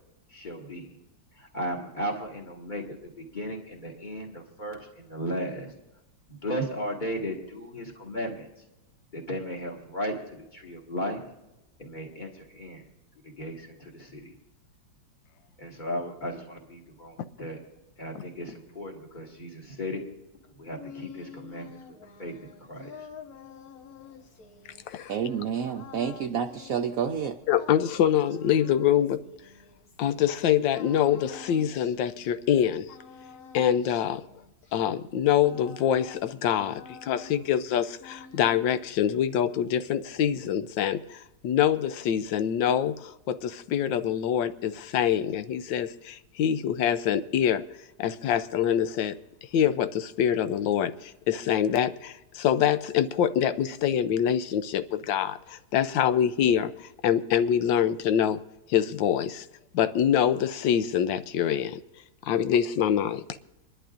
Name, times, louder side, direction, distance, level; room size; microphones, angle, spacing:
voice 1, 0.3-0.9 1.4-5.7 6.3-8.5 9.1-11.2 11.8-12.8 13.4-14.3 15.6-17.6 18.0-20.0 20.6-21.7 22.2-22.9, equal, 25° left, 2.2 m, -35 dB
sound 1, 20.4-30.3 30.7-32.6 32.9-36.4 36.6-37.7 37.9-38.9, left 6 dB, 55° left, 1.6 m, -48 dB
voice 2, 25.1-27.4, right 7 dB, 65° right, 0.9 m, -29 dB
voice 3, 27.5-29.2 30.0-32.9 33.5-34.2 34.7-47.6 48.0-58.4 58.7-59.5 59.7-61.8 62.2-63.4, left 9 dB, 85° left, 1.4 m, -25 dB
28.5 x 11.0 x 2.6 m
omnidirectional pair, 2.0 m